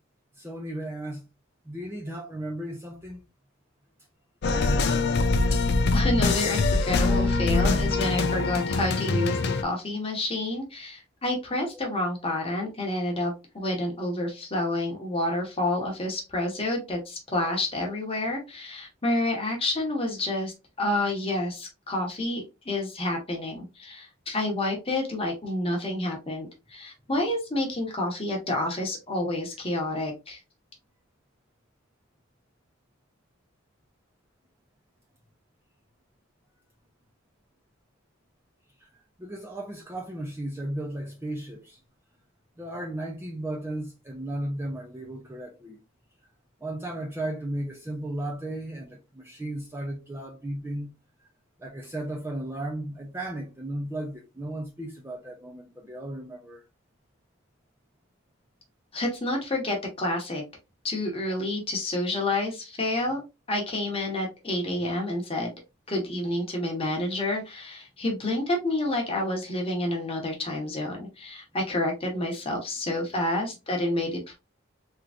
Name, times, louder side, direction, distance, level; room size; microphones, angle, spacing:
voice 1, 0.4-1.3 1.6-3.2 38.8-38.9 39.2-41.8 42.6-45.8 46.6-50.9 51.6-56.6, right 1 dB, 10° right, 0.6 m, -35 dB
sound 1, 4.4-9.6, left 3 dB, 55° left, 0.4 m, -23 dB
voice 2, 5.9-30.4 58.9-60.4 60.8-63.2 63.5-65.5 65.9-74.3, left 1 dB, 30° left, 1.1 m, -29 dB
3.6 x 3.0 x 2.5 m
head